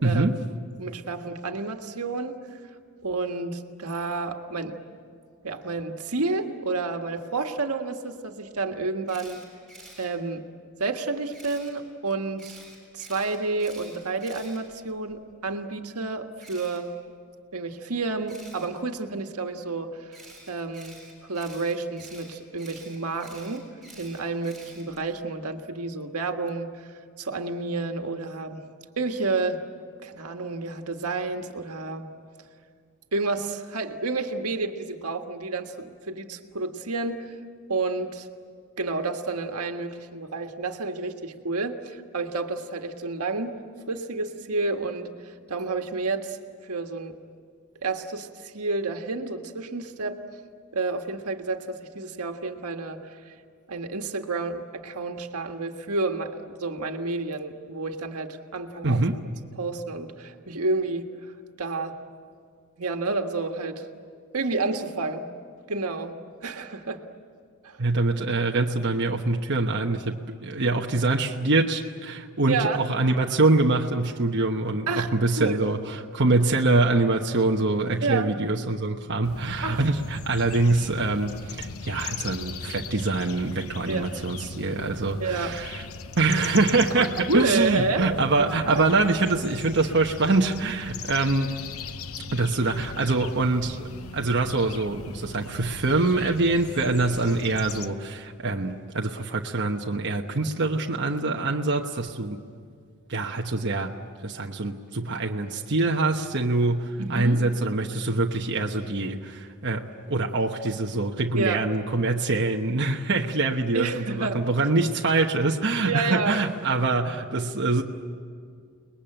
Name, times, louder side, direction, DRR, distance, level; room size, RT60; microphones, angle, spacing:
voice 1, 0.0-0.4 58.8-59.3 67.8-85.8 86.2-91.5 92.3-102.4 103.1-104.0 104.2-117.8, right 3 dB, 50° right, 1 dB, 1.1 m, -24 dB
voice 2, 0.8-2.6 3.0-4.8 5.4-9.4 10.0-10.4 10.8-12.6 12.9-16.9 17.5-20.2 20.5-23.6 24.0-26.9 27.2-28.6 29.0-29.6 30.0-32.1 33.1-37.3 37.7-38.3 38.8-43.6 43.9-46.4 46.6-47.1 47.8-50.2 50.7-53.3 53.7-59.0 59.6-61.1 61.6-62.0 62.8-63.9 64.3-65.3 65.7-67.0 67.6-67.8 72.5-72.8 74.9-75.1 75.4-75.6 78.0-78.3 79.6-79.8 83.9-84.1 85.2-85.6 86.9-88.1 88.4-88.8 107.0-107.4 111.3-111.6 113.7-114.4 115.8-116.4, right 3 dB, 80° right, 5 dB, 1.7 m, -30 dB
Camera, 9.1-10.0 11.3-11.7 12.4-15.1 16.4-16.8 18.3-18.7 20.1-25.1, right 2 dB, ahead, 7.4 m, -48 dB
sound 1, 79.2-97.9, left 4 dB, 70° left, 0.9 m, -39 dB
30.0 x 21.0 x 9.0 m, 2.1 s
head